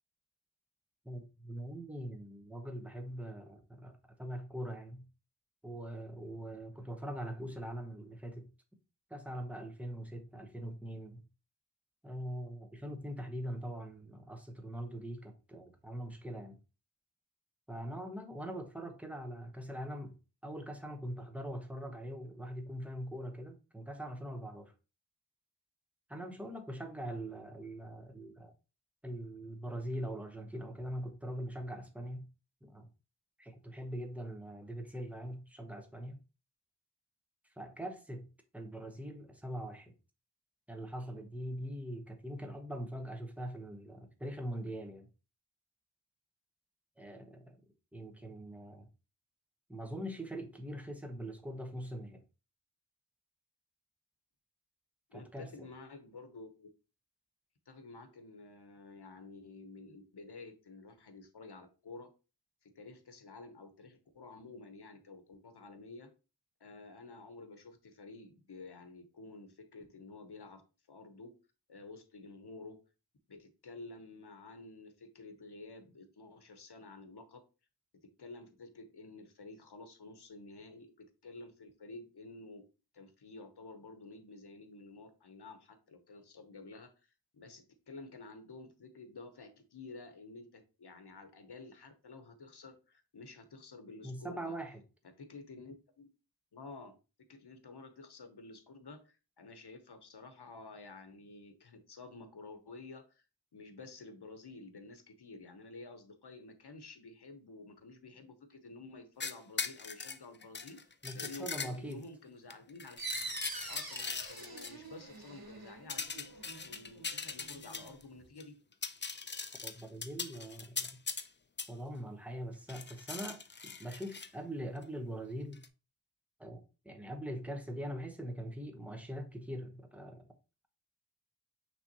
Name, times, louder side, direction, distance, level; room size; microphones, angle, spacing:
voice 1, 1.0-5.0 5.6-8.5 9.1-11.2 12.0-16.6 17.7-20.1 20.4-24.7 26.1-28.5 29.0-32.3 32.6-32.9 33.4-36.2 37.6-38.3 38.5-39.9 40.7-45.1 47.0-47.6 47.9-48.9 49.7-52.2 55.1-55.5 94.0-94.8 111.0-112.0 119.6-121.0 121.6-125.6 126.4-130.3, equal, 5° right, 0.9 m, -42 dB
voice 2, 55.1-56.7 57.7-62.1 62.6-66.1 66.6-70.6 70.9-71.3 71.7-72.8 73.3-77.4 78.0-82.6 82.9-86.9 87.3-94.5 95.0-96.1 96.5-97.0 97.3-103.2 103.5-110.8 111.1-113.3 113.7-116.3 116.6-118.5, left 3 dB, 75° left, 0.9 m, -51 dB
sound 1, 109.2-112.0 112.5-114.7 115.9-118.0 118.4-118.5 118.7-121.3 121.6-121.7 122.7-124.3 125.5-125.7, left 5 dB, 30° left, 0.4 m, -40 dB
sound 2, 113.0-118.2, right 3 dB, 60° right, 1.2 m, -45 dB
5.6 x 3.4 x 2.8 m
wide cardioid pair, 50°, 40 cm